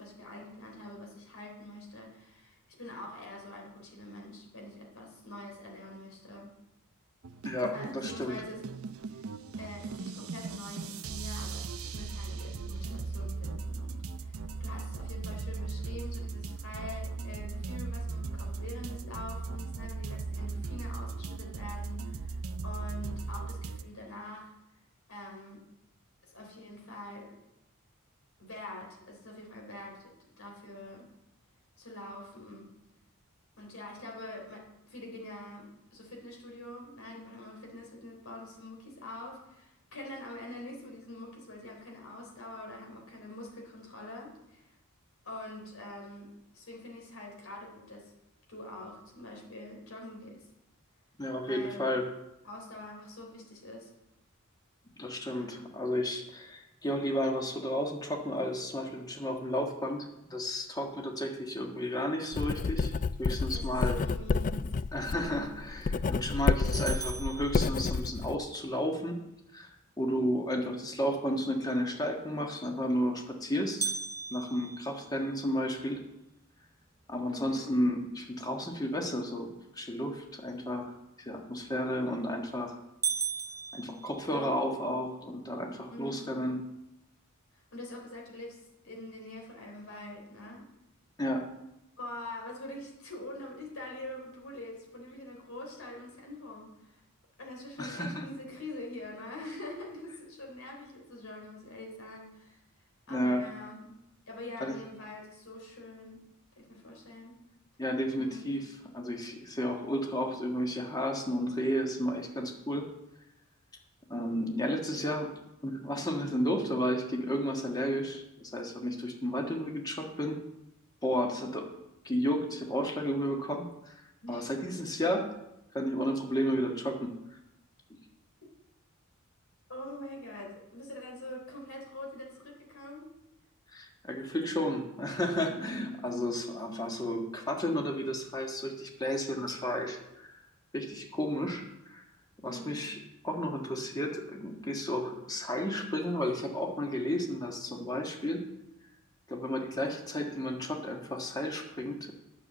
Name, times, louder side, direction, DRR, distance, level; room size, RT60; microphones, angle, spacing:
voice 1, 0.0-6.5 7.7-8.7 9.1-9.3 9.6-24.5 25.1-25.6 26.2-27.4 28.4-31.1 31.8-32.7 33.6-44.8 45.2-48.1 48.5-50.5 51.5-52.0 52.4-53.9 55.3-55.7 63.5-64.8 65.1-65.6 77.3-77.8 84.3-84.6 85.9-86.4 87.5-90.7 92.0-97.0 97.4-102.6 103.1-104.0 104.3-106.2 106.5-107.4 108.2-108.6 124.2-124.5 129.7-133.1 135.5-136.4 142.4-142.9, left 1 dB, 80° left, 1 dB, 3.6 m, -45 dB
sound 1, 7.2-23.8, right 3 dB, 90° right, 0.6 m, -38 dB
voice 2, 7.4-8.4 51.2-52.1 54.9-62.9 63.2-64.0 64.9-69.2 69.5-69.7 70.0-73.9 74.3-76.0 77.1-80.9 81.2-82.8 83.7-86.6 91.2-91.5 97.8-98.2 103.1-103.5 104.6-104.8 107.8-112.8 114.1-115.3 115.6-120.4 121.0-121.7 122.0-124.0 124.3-125.3 125.7-127.1 127.9-128.0 133.7-140.4 140.7-141.6 141.9-142.0 142.4-143.0 143.2-148.4 149.3-152.1, equal, 20° left, 2 dB, 1.5 m, -32 dB
Writing, 62.3-68.3, left 4 dB, 40° left, 0.3 m, -30 dB
sound 2, 66.7-68.3 73.8-76.0 76.5-76.6 77.1-77.2 77.8-78.2 81.8-82.2 82.6-82.7 83.0-84.8, right 6 dB, 15° right, 0.5 m, -37 dB
9.6 x 7.0 x 7.7 m, 0.88 s
head